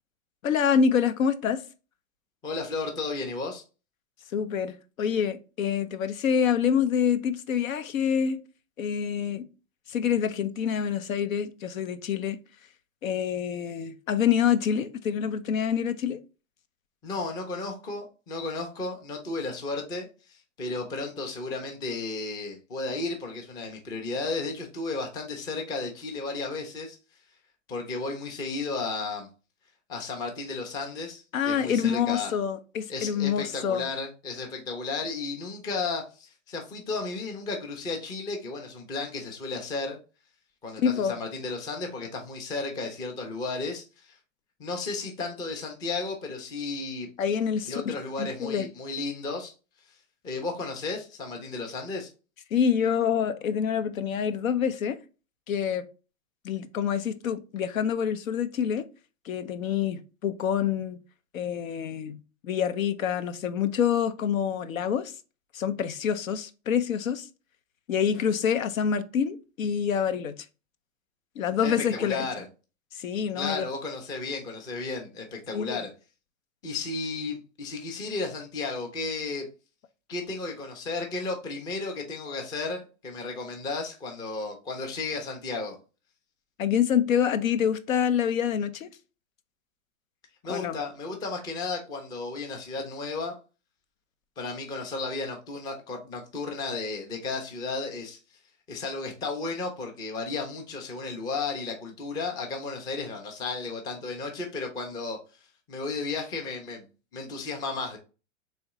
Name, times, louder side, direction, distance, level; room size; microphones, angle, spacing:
voice 1, 0.4-1.6 4.3-8.4 8.8-9.5 9.9-12.4 13.0-16.2 31.3-33.9 40.8-41.2 47.2-48.7 52.5-55.0 55.5-55.9 56.4-58.9 59.3-61.0 61.3-62.2 62.4-65.1 65.5-67.3 67.9-70.3 71.4-72.3 72.9-73.6 75.5-75.8 86.6-88.9 90.5-90.8, left 8 dB, 85° left, 0.6 m, -26 dB
voice 2, 2.4-3.6 17.0-27.0 27.7-29.3 29.9-32.3 32.9-40.0 40.6-44.2 44.6-47.1 47.7-49.5 50.2-52.1 71.6-72.5 73.3-75.9 76.6-79.5 80.1-85.8 90.4-93.3 94.4-98.2 98.7-105.2 105.7-106.9 107.1-108.0, left 3 dB, 10° left, 0.4 m, -33 dB
3.5 x 3.2 x 2.9 m
hypercardioid pair, 130°, 40 cm